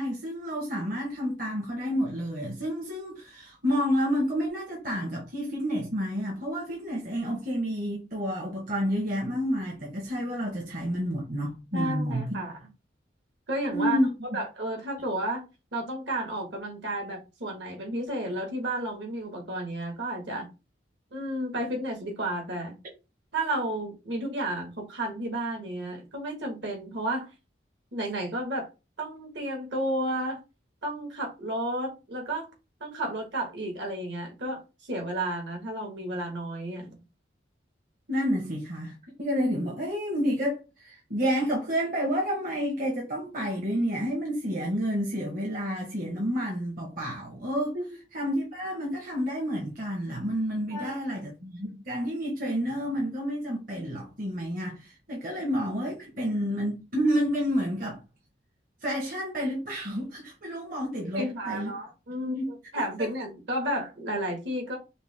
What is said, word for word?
ซึ่งเราสามารถทำตามเขาได้หมดเลยซึ่งซึ่งมองแล้วมันก็ไม่น่าจะต่างกับที่ฟิตเนสไหมอ่ะเพราะว่าฟิตเนสเองโอเคมีตัวอุปกรณ์เยอะแยะมากมายแต่ก็ใช่ว่าเราจะใช้มันหมดเนาะในใช่มุมมองพี่ค่ะก็อย่างอืว่าเนอะว่ามแบบเออถ้าเกิดว่าเราต้องการออกกำลังกายแบบส่วนไหนเป็นพิเศษแล้วที่บ้านเราไม่มีอุปกรณ์เนี้ยก็อาจจะอืมไปฟิตเนสดีกว่าแต่ถ้าเรามีทุกอย่างครบครันที่บ้านเนี้ยก็ไม่จำเป็นเพราะว่าไหนๆก็แบบต้องเตรียมตัวต้องขับรถแล้วก็ต้องขับรถกลับอีกอะไรอย่างเงี้ยก็เสียเวลานะถ้าเรามีเวลาน้อยอ่ะนั่นน่ะสิคะพี่ก็เลยถึงบอกเอ้ยบางทีก็แย้งกับเพื่อนไปว่าทำไมแกจะต้องไปด้วยเนี่ยให้มันเสียเงินเสียเวลาเสียน้ำมันเปล่าๆเออทำที่บ้านมันก็ทำได้เหมือนกันแหละมันมันไม่ได้อะไรจากตรงนั้นการที่มีเทรนเนอร์มันก็ไม่จำเป็นหรอกจริงไหมอ่ะแต่ก็เลยมองว่าเอ้ยมันเป็นมันมันเป็นเหมือนกับแฟชั่นไปหรือเปล่าไม่รู้มองติดลไฟบไปฟ้าหรือเนาะอืมแถมฟิตเนสก็แบบหลายๆที่ก็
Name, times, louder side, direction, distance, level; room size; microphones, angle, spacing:
voice 1, 0.0-12.4 13.7-14.1 38.1-47.7 48.1-58.0 58.8-61.7 62.2-62.8, equal, 45° right, 1.1 m, -30 dB
voice 2, 11.7-12.5 13.5-14.0 14.3-15.5 15.7-20.5 21.1-22.8 23.3-27.3 27.9-28.7 29.0-30.4 30.8-32.5 32.8-37.0 47.7-47.9 50.7-51.1 61.1-62.4 62.7-64.8, right 1 dB, 65° right, 1.6 m, -32 dB
5.8 x 2.2 x 3.4 m
head